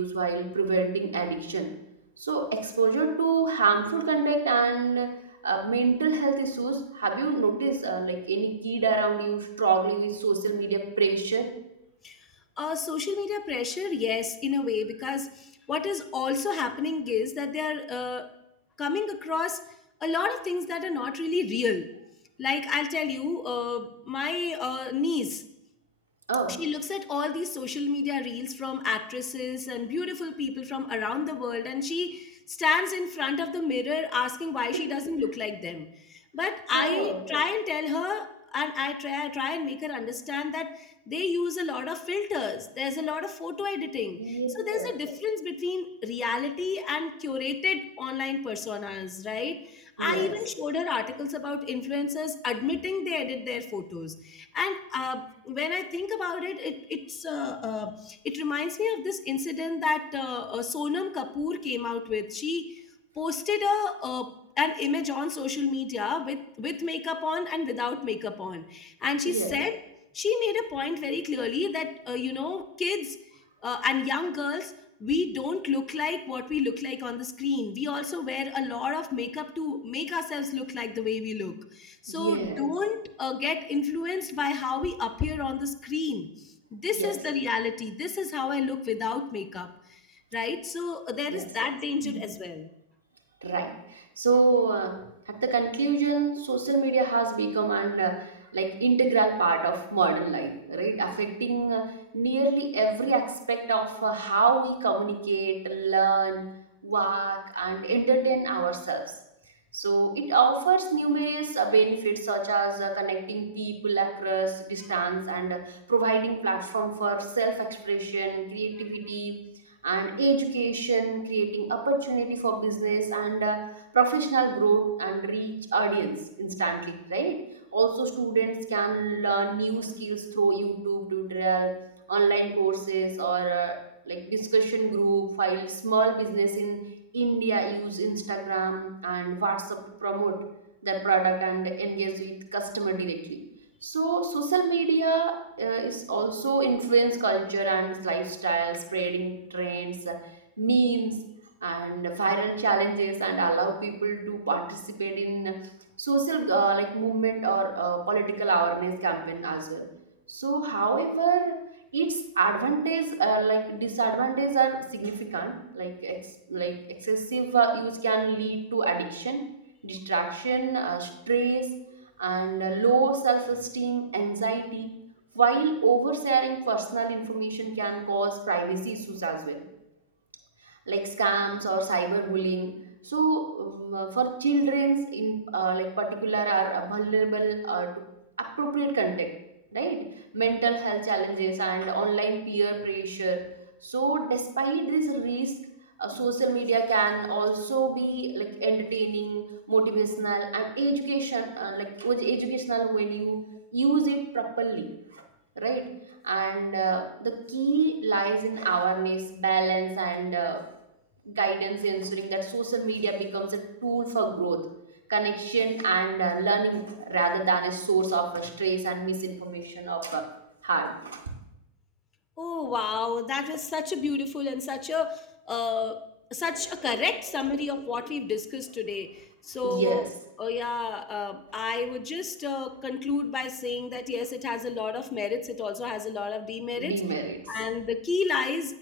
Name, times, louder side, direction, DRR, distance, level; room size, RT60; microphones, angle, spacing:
voice 1, 0.0-1.7 2.2-5.2 5.4-11.5 26.3-26.5 34.7-34.8 36.7-37.2 44.2-44.9 50.0-50.3 69.3-69.5 82.1-82.6 87.0-87.1 91.3-91.5 92.0-92.2 93.4-95.0 95.3-106.4 106.8-109.0 109.7-119.4 119.8-123.6 123.9-127.4 127.7-131.7 132.1-133.8 134.1-136.8 137.1-140.4 140.8-143.4 143.8-150.2 150.6-151.2 151.6-155.6 156.0-159.9 160.3-161.6 161.9-166.2 166.5-169.4 169.8-171.7 172.2-174.9 175.3-179.6 180.7-182.7 183.0-187.9 188.4-189.3 189.7-190.1 190.3-193.5 193.8-195.6 196.0-203.4 203.7-204.9 205.1-205.2 205.6-205.9 206.2-210.6 211.2-214.6 215.1-220.2 220.6-221.2 229.6-230.0 236.8-237.4, right 4 dB, 75° right, 3 dB, 0.6 m, -26 dB
voice 2, 12.6-18.3 18.8-19.6 20.0-21.9 22.4-25.4 26.5-62.8 63.2-64.3 64.6-69.8 70.1-73.2 73.6-74.7 75.0-90.0 90.3-92.7 222.4-226.0 226.3-230.1 230.4-236.9 237.5-238.7, left 5 dB, 20° left, 10 dB, 0.4 m, -30 dB
8.3 x 4.9 x 2.4 m, 0.85 s
figure-of-eight pair, 90°, 0 cm